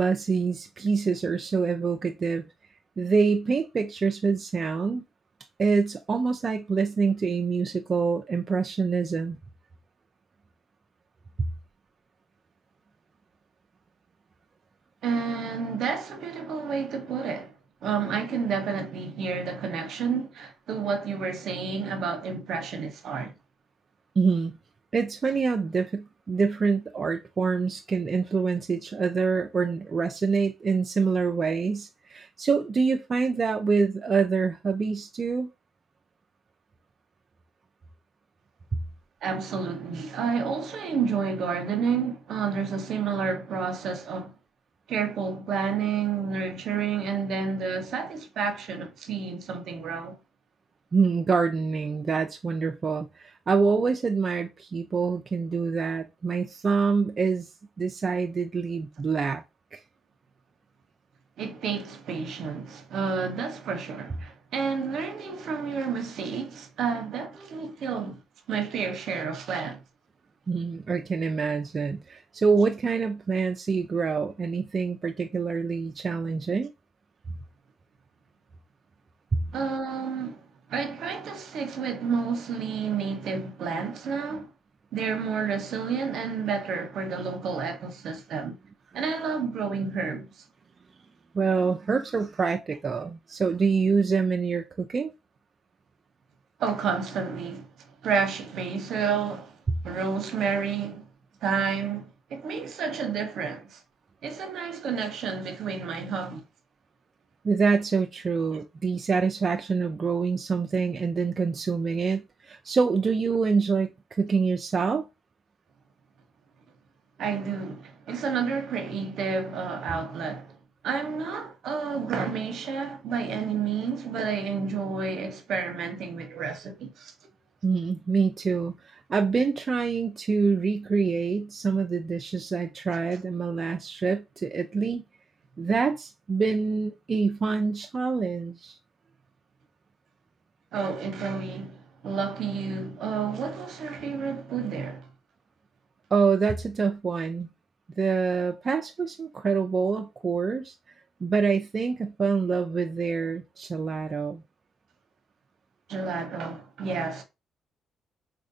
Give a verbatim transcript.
These pieces are so evocative. They paint pictures with sound. It's almost like listening to a musical impressionism. And that's a beautiful way to put it. Um, I can definitely hear the connection to what you were saying about Impressionist art. Mhm. It's funny how diff- different art forms can influence each other or resonate in similar ways. So, do you find that with other hobbies too? Absolutely. I also enjoy gardening. Uh, there's a similar process of careful planning, nurturing, and then the satisfaction of seeing something grow. Hmm, gardening, that's wonderful. I've always admired people who can do that. My thumb is decidedly black. It takes patience, uh, that's for sure. And learning from your mistakes, uh, definitely killed my fair share of plants. Hmm, I can imagine. So, what kind of plants do you grow? Anything particularly challenging? Um, I try to stick with mostly native plants now. They're more resilient and better for the local ecosystem. And I love growing herbs. Well, herbs are practical. So, do you use them in your cooking? Oh, constantly. Fresh basil, rosemary, thyme. It makes such a difference. It's a nice connection between my hobbies. That's so true. The satisfaction of growing something and then consuming it. So, do you enjoy cooking yourself? I do. It's another creative uh, outlet. I'm not a gourmet chef by any means, but I enjoy experimenting with recipes. Mm, me too. I've been trying to recreate some of the dishes I tried on my last trip to Italy. That's been a fun challenge. Oh, Italy. Lucky you. Uh, what was your favorite food there? Oh, that's a tough one. The past was incredible, of course, but I think I fell in love with their gelato. Gelato. Yes.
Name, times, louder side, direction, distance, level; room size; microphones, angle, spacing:
voice 1, 0.0-2.5 3.0-5.0 5.6-9.4 24.2-24.6 24.9-35.5 50.9-57.5 57.8-59.4 59.7-59.8 70.5-76.7 79.3-79.4 91.3-95.1 107.4-115.1 127.6-135.0 135.6-138.8 146.1-147.5 148.0-150.8 151.2-154.4, right 5 dB, 40° right, 0.3 m, -26 dB
voice 2, 15.0-17.5 17.8-23.3 39.2-44.3 44.9-50.2 61.4-68.2 68.5-69.8 79.5-84.5 84.9-88.6 88.9-90.4 96.6-99.6 99.8-101.1 101.4-103.8 104.2-106.4 117.2-120.6 120.8-127.1 140.7-145.1 155.9-157.2, right 5 dB, 70° right, 0.8 m, -30 dB
4.0 x 2.5 x 2.6 m
cardioid pair, 90°, 0 cm